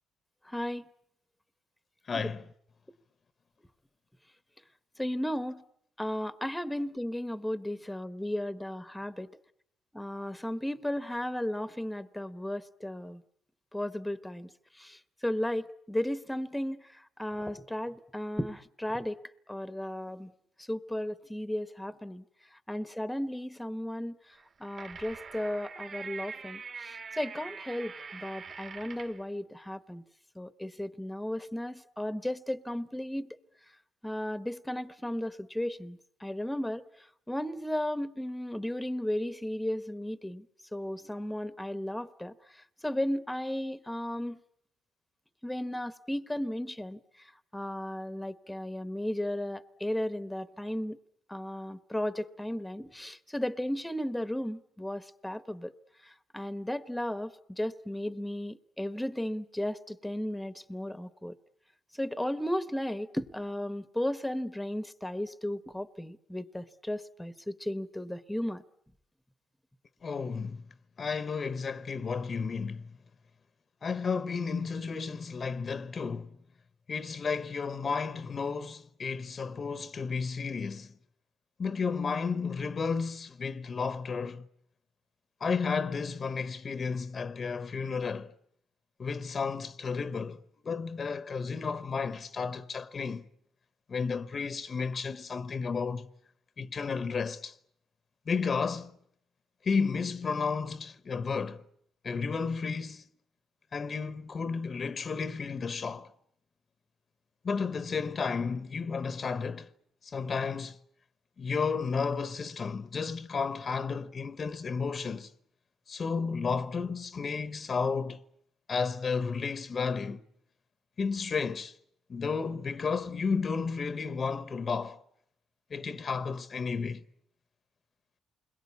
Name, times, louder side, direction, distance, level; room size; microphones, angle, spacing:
voice 1, 0.4-0.8 2.1-2.3 5.0-5.6 6.0-9.3 9.9-13.2 13.7-14.5 14.8-19.2 19.5-20.3 20.6-22.2 22.7-24.2 24.6-30.0 30.3-33.3 34.0-36.8 37.3-40.5 40.7-44.4 45.4-51.0 51.3-55.7 56.0-61.3 61.9-68.6, left 1 dB, 5° left, 1.0 m, -35 dB
voice 2, 2.1-2.4 70.0-70.6 71.0-72.9 73.8-76.3 76.9-80.9 81.6-84.4 85.4-88.3 89.0-93.2 93.9-96.1 96.6-97.5 98.3-98.9 99.6-101.6 102.0-103.0 103.7-106.1 107.4-109.7 110.0-110.8 111.4-115.3 115.9-118.2 118.7-120.2 121.0-121.7 122.1-125.0 125.7-127.0, left 5 dB, 45° left, 1.0 m, -32 dB
sound 1, 24.4-29.2, right 5 dB, 50° right, 2.8 m, -43 dB
29.0 x 21.5 x 8.4 m
cardioid pair, 90°, 0 cm